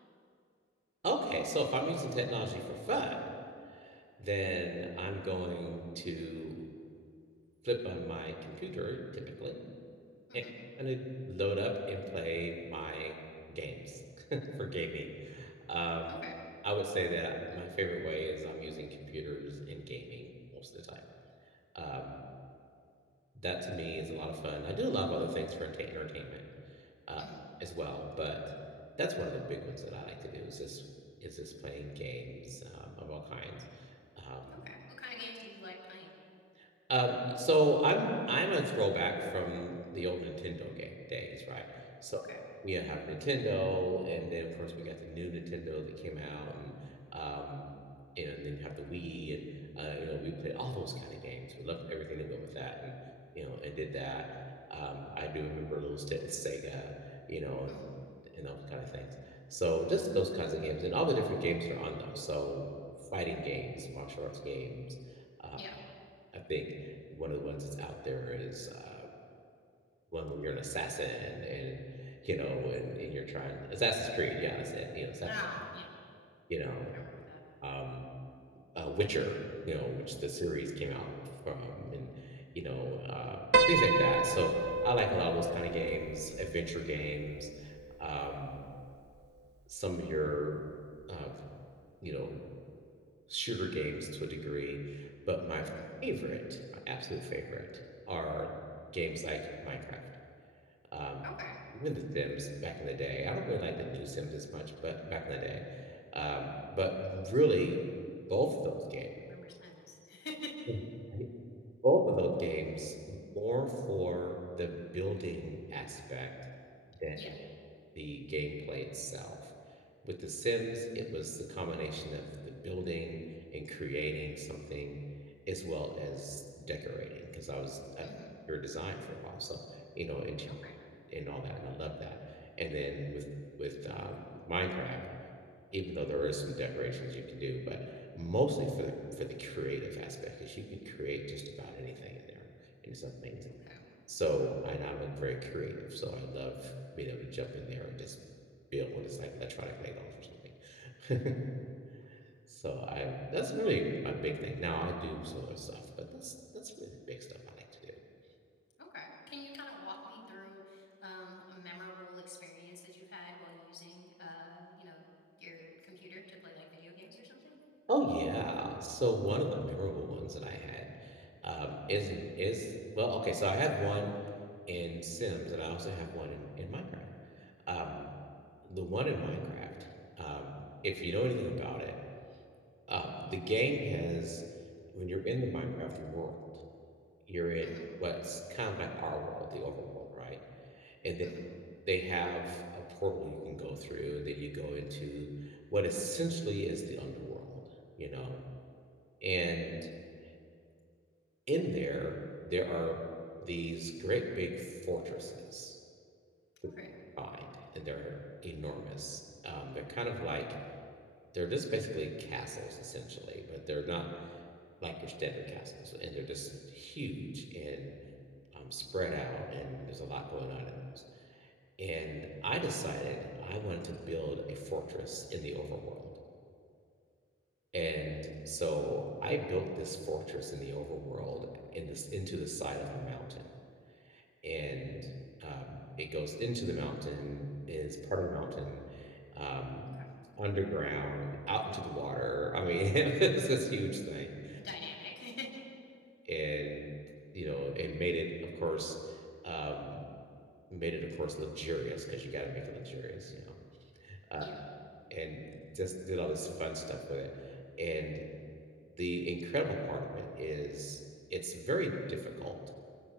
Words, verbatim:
Okay, so if I'm using technology for fun, then I'm going to flip on my computer typically, and I'm gonna load up and play my games for gaming. Um, I would say that my favorite way is I'm using computers in gaming most of the time. Um, that to me is a lot of fun. I do a lot of other things for enta entertainment, uh, as well, but that's one of the big ones that I like to do is just is just playing games, um, of all kinds. Um Um, so I'm I'm a throwback from the old Nintendo game days, right? So we have Nintendo, and then of course we got the new Nintendo that came out, and um, and then you have the Wii, and uh, you know we played all those kind of games. We loved everything that went with that, and you know and did that. Um, I do remember a little stint with Sega, you know, and those kind of things. So just those kinds of games, and all the different games that are on those. So fighting games, martial arts games. Uh, I think one of the ones that's out there is, uh, one where you're an assassin and, you know, and and you're trying Assassin's Creed, yeah, that's it, you know, Assassin's you know, um, uh, Witcher, you know, which the series came out from, and, you know, uh, things like that, so I like a lot of those kinda games, adventure games, um, some of your, uh, you know, shooter games to a degree, but my favorite, my absolute favorite are games like Minecraft. Um, even The Sims back in the day. I don't really like the new Sims as much, but back in the day. Um, but really, both of those games both of those games more for the building aspect than the gameplay itself. With The Sims, it was the combination of the building and creating something as well as decorating, 'cause I was a interior design for a while, so, you know, interior and all that, and I love that. And then with with, um, Minecraft, even though there is some decorations you can do, but mostly for the for the creative aspect, 'cause you can create just about anything in there, and it's amazing. So and I'm, like, very creative, so I love being able to jump in there and just build what is like electronic Legos or something. So I that's really my big thing. Now I do some other stuff, but that's that's really the big stuff I like to do. Oh, yeah. So one of the memorable ones that I had, um, is is well, okay, so I have one in Sims, and I also have one in in Minecraft. Um, the one in Minecraft, um, if you know anything about it, uh, the game has when you're in the Minecraft world, you're in what's kind of like our world, the overworld, right? And then they have a portal you can go through, and then you go into what essentially is the underworld, you know? And in there, there are these great big fortresses find, and they're enormous. Um, they're kind of like they're just basically castles essentially, but they're not like your standard castles, and they're just huge and, um, spread out, and there's a lot going on in those. And I decided I wanted to build a fortress in the overworld. And so I built this fortress in the overworld in this into the side of a mountain. And, um, it goes into the mountain, is part of the mountain, um, underground, out into the water. I mean, it's this huge thing. And, you know, it made it, of course, um, made it, of course, luxurious 'cause you gotta make it luxurious, you know? Uh, and just did all this fun stuff with it. And the incredible part of it is it's very difficult.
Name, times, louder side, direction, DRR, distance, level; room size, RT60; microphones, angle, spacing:
voice 1, 1.0-3.3 3.7-6.7 7.6-9.6 10.8-13.2 13.5-14.0 14.3-16.1 16.6-20.8 21.7-22.2 23.4-26.4 26.8-27.2 27.6-28.4 29.0-30.9 31.2-34.5 36.6-42.2 42.6-46.7 47.1-47.7 48.2-49.4 49.8-52.9 53.3-54.2 54.7-57.7 58.3-62.7 63.1-64.9 65.4-65.6 66.5-69.1 70.1-75.3 76.5-76.9 77.6-78.0 78.7-81.1 81.5-88.6 89.7-90.6 91.1-91.4 92.0-92.4 93.3-95.6 96.0-97.7 98.1-98.6 98.9-100.0 100.9-101.2 101.8-107.8 108.3-109.1 111.1-111.3 111.8-116.3 117.0-117.2 118.0-119.5 120.0-123.2 123.5-125.0 125.5-128.1 128.5-130.5 131.1-133.2 133.6-134.2 134.5-135.0 135.7-142.4 142.8-143.5 144.1-148.2 148.7-150.3 150.6-151.3 152.1-152.2 152.5-155.8 156.1-157.3 167.9-174.1 174.7-176.9 177.4-178.1 178.6-179.9 180.2-180.6 180.8-182.0 182.9-184.4 184.9-186.3 187.3-187.7 188.0-190.4 190.7-191.3 191.9-197.6 198.0-198.4 199.2-199.8 201.5-202.1 202.4-202.9 203.4-205.8 207.2-210.5 211.3-214.4 214.8-217.9 218.5-220.7 221.4-221.5 221.8-226.1 227.7-231.5 231.7-233.4 234.1-235.1 235.4-239.8 240.4-244.6 246.3-246.9 247.3-250.1 250.7-253.5 254.0-254.4 255.1-255.4 255.7-258.3 259.0-261.0 261.3-262.6, right 1 dB, 40° right, 5 dB, 3.5 m, -36 dB
voice 2, 34.5-36.2 42.1-42.4 57.6-58.0 65.5-65.8 75.2-76.0 76.9-77.4 95.6-95.8 101.2-101.6 109.1-110.7 117.1-117.4 128.0-128.3 130.4-130.8 143.6-143.8 158.8-165.1 165.4-167.5 187.6-187.9 191.2-191.5 206.6-206.9 239.9-240.0 244.6-245.5 254.3-254.6, left 2 dB, 65° left, 0 dB, 7.3 m, -47 dB
Piano, 83.5-87.9, right 3 dB, 65° right, 0.6 m, -31 dB
29.0 x 24.5 x 8.5 m, 2.3 s
head